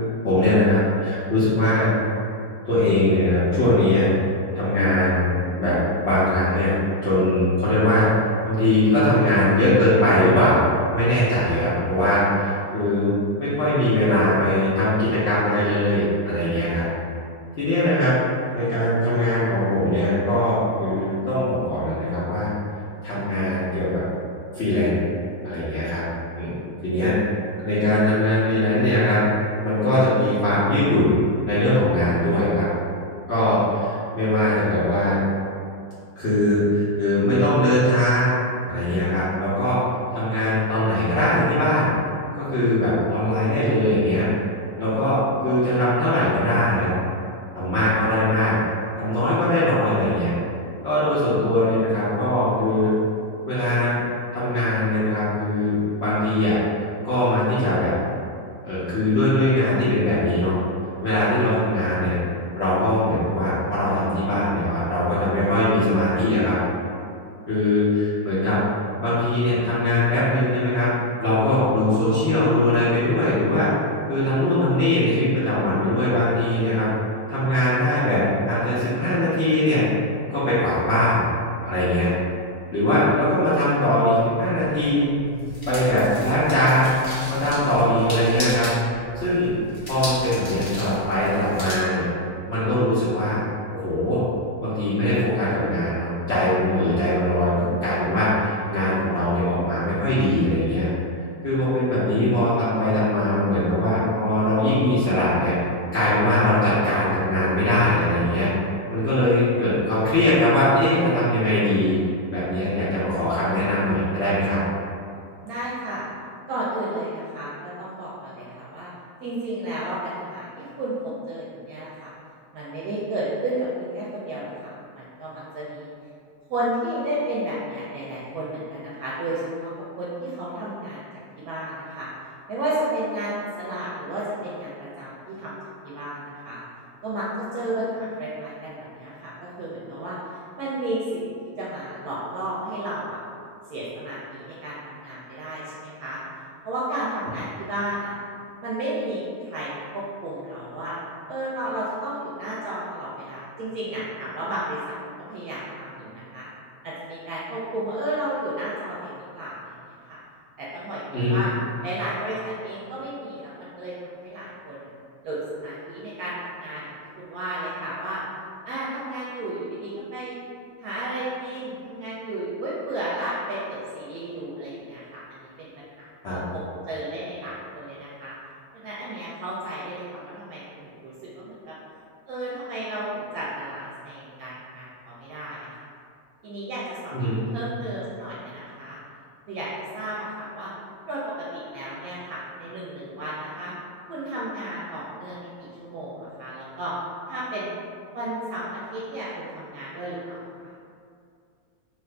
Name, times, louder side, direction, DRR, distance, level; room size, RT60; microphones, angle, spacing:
voice 1, 0.2-1.9 2.7-4.1 4.5-5.3 5.6-6.8 7.0-8.1 8.4-10.6 10.9-16.8 17.6-18.2 18.5-22.5 23.0-24.0 24.5-25.0 25.4-26.0 26.4-26.5 26.8-27.1 27.6-29.2 29.6-31.2 31.4-32.7 33.3-35.2 36.2-38.4 38.6-39.8 40.1-41.9 42.3-44.3 44.8-46.9 47.5-48.6 49.0-50.3 50.8-52.9 53.5-54.0 54.3-56.6 57.0-57.9 58.6-60.5 61.0-62.1 62.5-66.6 67.5-68.6 69.0-70.9 71.2-73.7 74.1-76.9 77.3-79.9 80.3-81.3 81.6-82.1 82.7-85.1 85.7-89.5 89.9-92.0 92.5-93.4 93.7-94.2 94.6-100.9 101.4-105.5 105.9-108.5 108.9-112.0 112.3-114.6 161.1-161.4 176.2-176.4 187.1-187.4, left 1 dB, 55° left, -12 dB, 0.9 m, -21 dB
sound 1, 84.4-91.7, equal, 30° left, 0.5 m, -35 dB
voice 2, 115.1-116.0 116.5-118.9 119.2-122.1 122.5-125.9 126.5-129.7 130.0-131.1 131.4-132.1 132.5-135.6 135.8-136.6 137.0-141.3 141.6-143.2 143.7-146.2 146.6-148.1 148.6-151.0 151.3-154.9 155.3-156.5 156.8-159.7 160.0-160.2 160.6-161.5 161.8-164.9 165.2-168.2 168.7-170.4 170.8-175.7 176.0-176.1 176.3-176.6 176.9-178.3 178.7-181.8 182.3-185.9 186.4-189.0 189.5-190.7 191.1-193.7 194.1-196.9 197.3-197.8 198.1-200.7, right 1 dB, 75° right, -6 dB, 1.0 m, -32 dB
2.8 x 2.4 x 3.2 m, 2.4 s
omnidirectional pair, 1.6 m